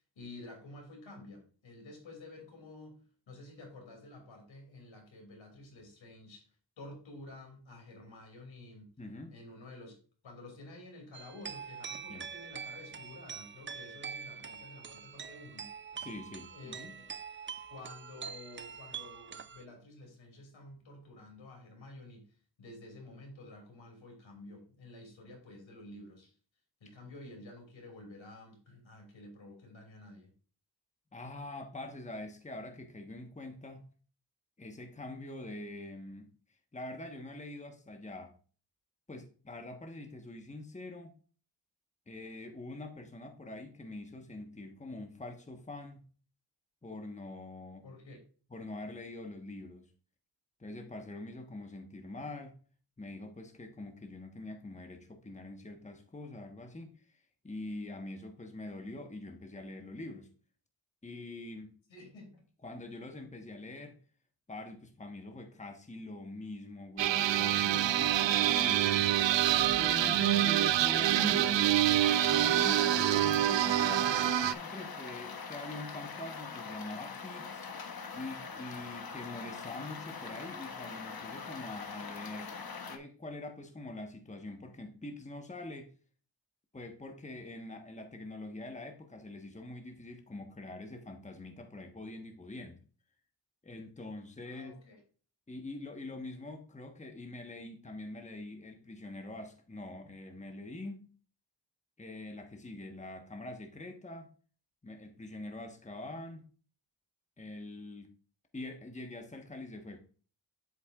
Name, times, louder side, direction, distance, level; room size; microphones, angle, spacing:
voice 1, 0.2-3.0 3.3-6.5 6.8-8.9 9.3-10.0 10.2-15.8 16.5-17.1 17.7-22.3 22.6-26.3 26.8-30.3 47.8-48.2 61.9-62.3 94.4-95.0, left 2 dB, 85° left, 2.8 m, -51 dB
voice 2, 9.0-9.4 12.1-12.3 15.9-17.0 31.1-33.9 34.6-36.3 36.7-38.4 39.1-41.2 42.1-46.0 46.8-47.9 48.5-49.9 50.6-52.6 53.0-57.2 57.4-60.3 61.0-61.8 62.6-64.0 64.5-71.7 72.2-77.6 78.1-82.6 82.9-85.9 86.7-92.8 93.6-94.7 95.5-101.1 102.0-104.3 104.8-106.5 107.4-108.1 108.5-110.0, left 2 dB, 15° left, 1.2 m, -44 dB
sound 1, 11.1-19.6, right 6 dB, 30° right, 0.4 m, -44 dB
sound 2, 67.0-74.5, right 12 dB, 75° right, 0.5 m, -26 dB
sound 3, 72.0-83.0, left 5 dB, 50° left, 1.0 m, -43 dB
8.0 x 7.0 x 2.4 m
cardioid pair, 60°, 45 cm